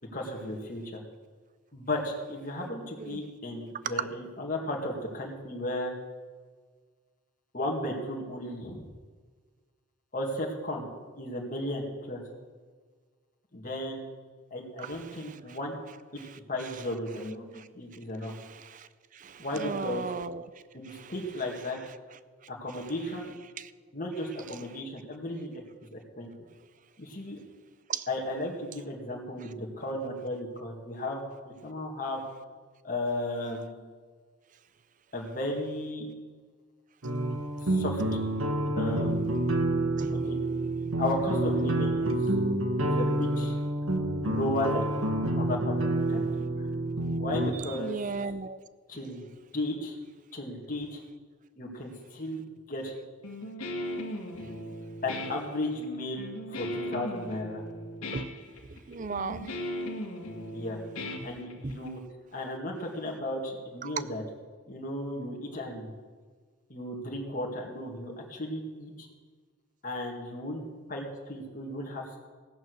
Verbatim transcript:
because of your future. But if you happen to be in the other part of the country where one bedroom only or self-con is a million plus, then I, I don't think one eighty-five zero is enough. Is enough. Why? Because Oh, in states like that, accommodation, not just accommodation, everything is is expensive. You see, I, I like to give example with the current matter because we have we somehow have uh, a very soft um, okay. Our cost of living is is a bit lower than other parts of the country. Why? Because yeah. till date, till date, you can still get an average meal for two thousand naira. Wow. Yeah, and you and I'm not talking about a meal that you know you eat and you drink water. No, you actually eat and you won't find space, so you won't have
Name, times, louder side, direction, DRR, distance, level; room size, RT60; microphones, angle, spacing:
voice 1, 0.1-1.0 1.7-5.9 7.5-8.8 10.1-10.9 11.2-12.2 13.5-14.0 14.5-15.7 16.5-18.3 19.4-20.0 20.7-21.8 22.5-23.3 23.9-25.6 25.9-26.3 27.0-27.4 28.1-32.2 32.8-33.8 35.1-36.1 37.6-38.0 38.8-39.4 40.1-40.4 41.0-42.3 42.8-43.6 44.2-44.9 45.3-46.7 47.1-47.9 48.9-49.2 49.5-49.9 50.3-51.0 51.6-52.4 52.7-52.9 55.0-57.6 60.5-60.8 61.2-62.0 62.3-64.2 64.7-66.0 66.7-68.9 69.8-70.6 70.9-72.2, left 1 dB, 40° left, -1 dB, 2.2 m, -35 dB
voice 2, 2.6-3.3 3.8-3.9 14.8-15.6 16.2-16.3 16.6-16.8 17.5-17.7 18.2-20.5 20.9-21.1 23.6-23.7 27.9-28.1 40.0-40.3 47.5-48.6 54.4-54.6 58.1-58.3 58.7-59.6 61.6-61.8 63.8-64.0, right 4 dB, 35° right, 14 dB, 0.5 m, -37 dB
sound 1, 37.0-47.5, right 1 dB, 75° right, 1.4 m, -28 dB
Guitar, 53.2-61.9, left 1 dB, 85° left, 1.9 m, -37 dB
16.5 x 9.2 x 6.4 m, 1.5 s
head